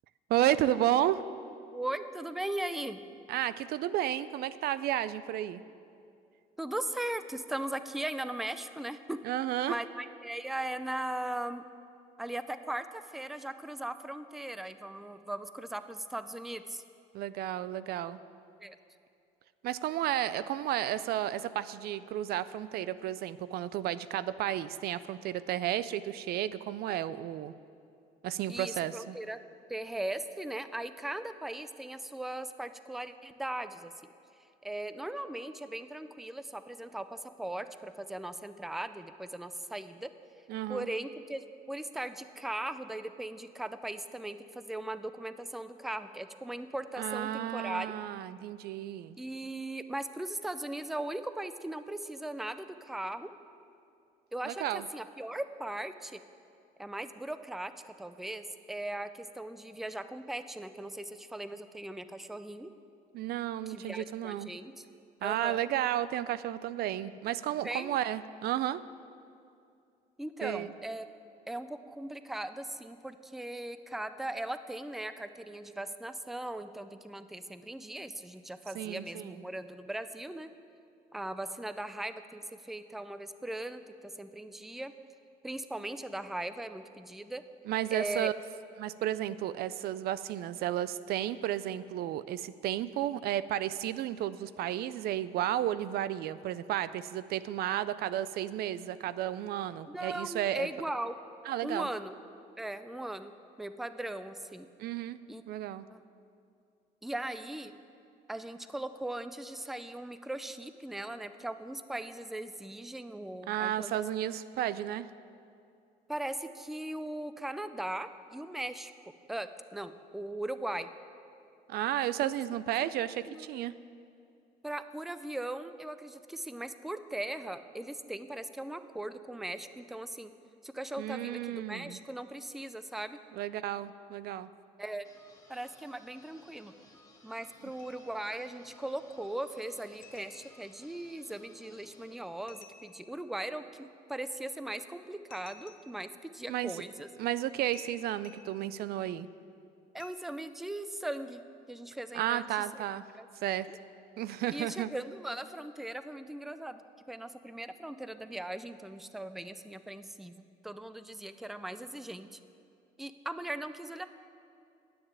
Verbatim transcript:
Oi, tudo bom? Oi, tudo bem? E aí? Ah, aqui tudo bem. Como é que tá a viagem por aí? Tudo certo. Estamos aqui ainda no México, né? Mas a Aham. ideia é na ali até quarta-feira já cruzar a fronteira e vamos, vamos cruzar para os Estados Unidos. Legal, legal. Certo. Mas como é, como é essa, essa parte de cruzar a fronteira, por exemplo, quando tu vai de cada país? Tem a fronteira terrestre e tu chega, como é o, assim, o Isso, processo? fronteira terrestre, né? Aí cada país tem as suas particularidades, assim. É, normalmente é bem tranquilo, é só apresentar o passaporte para fazer a nossa entrada e depois a nossa saída. Aham. Porém, porque por estar de carro, daí depende, cada país também tem que fazer uma documentação do carro, que é tipo uma importação temporária. Ah, entendi. E mas para os Estados Unidos é o único país que não precisa nada do carro. Eu acho que assim, a Legal. pior parte, é a mais burocrática talvez, é a questão de viajar com pet, né? Que eu não sei se eu te falei, mas eu tenho a minha cachorrinha Não, não que tinha viaja dito com a não. gente. Ah, Aham. legal, tem um cachorro também. Mas como, como Tem? é? Aham. Então, É. é, é um pouco complicado, assim, porque cada. Ela tem, né, a carteirinha de vacinação, então tem que manter sempre em dia. Isso a gente já fazia Sim, mesmo sim. morando no Brasil, né? A vacina da raiva, que tem que ser feita uma vez por ano, tem que estar sempre em dia. Principalmente a da raiva, é muito pedida. Mas essas, mas por exemplo, essas vacinas, elas têm, por exemplo, esse tempo é parecido em todos os países, é igual ou ele varia? Por exemplo, ah, precisa ter tomado a cada seis meses, a cada um ano. É, isso Não, é, é é- igual. Ah, Um legal. ano. É, um ano. Meio padrão, assim. Uhum, E, legal. e aí, a gente colocou antes de sair um microchip nela, né? Porque alguns países exigem o, a Ah, os Estados implantação. Unidos pede, né? Parece que o Canadá e o México. Ah, não, o Uruguai. Ah, e os Estados Unidos não pede? Eu achei que tinha. Pra, por avião, eu acredito que sim, mas por terra, eles têm, parece que é um acordo com o México. Então, assim, se o cachorro tá vindo aqui do México, Hum, não precisa, sabe? legal, legal. Parece que é ma- bem tranquilo. Mas pro Uruguai a gente colocou, fez ali teste até de exame de leishmaniose que pedia. O Uruguai era o que parecia ser mais complicado, que mais pedia Mas, coisas. mas o que é esse exame que tu mencionou aí? É um exame de sangue, que a gente fez a Ah, implante de tá, sangue. tá, certo. E chegando lá na fronteira foi muito engraçado, porque foi a nossa primeira fronteira da viagem, então a gente estava bem assim apreensivo. Todo mundo dizia que era a mais exigente. E a mulher não quis olhar.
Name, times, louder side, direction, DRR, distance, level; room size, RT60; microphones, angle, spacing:
voice 1, 0.3-1.2 3.3-5.6 9.2-9.7 17.1-18.2 19.6-27.5 28.2-29.2 40.5-40.9 47.0-49.2 54.4-54.9 63.1-64.5 65.2-68.8 70.4-70.7 78.7-79.3 87.7-88.3 88.8-100.7 101.5-101.9 104.8-105.2 105.5-105.9 113.5-115.1 121.7-123.7 131.0-132.0 133.3-134.5 146.5-146.8 147.2-149.3 152.1-153.0 153.4-153.7 154.2-154.9, right 12 dB, 65° right, 15 dB, 0.4 m, -32 dB
voice 2, 1.7-3.0 6.6-9.2 9.7-11.6 12.2-16.8 18.6-18.8 28.5-29.4 29.7-34.1 34.6-40.1 40.7-47.9 49.2-53.3 54.3-56.2 56.8-62.7 63.7-64.8 65.2-65.6 67.6-68.0 70.2-71.1 71.5-80.5 81.1-84.9 85.4-87.4 87.9-88.3 99.9-101.2 101.6-102.2 102.6-103.3 103.6-104.7 105.3-105.4 105.9-106.0 107.0-107.7 108.3-114.0 116.1-118.9 119.3-120.9 122.2-122.3 122.8-122.9 123.3-123.5 124.6-130.3 130.6-133.2 134.8-135.1 135.5-136.7 137.2-147.1 149.9-151.4 151.7-152.5 152.7-152.8 153.2-153.3 154.5-162.4 163.0-164.0, right 1 dB, ahead, 11 dB, 0.4 m, -39 dB
sound 1, 135.0-142.2, left 2 dB, 20° left, 2.2 m, -59 dB
sound 2, 137.8-138.3 138.7-138.8 140.0-140.8 142.5-143.2 145.3-146.1 147.0-147.1 147.7-148.7 150.0-150.1, left 6 dB, 60° left, 0.9 m, -54 dB
9.6 x 6.5 x 8.8 m, 2.5 s
cardioid pair, 110°, 17 cm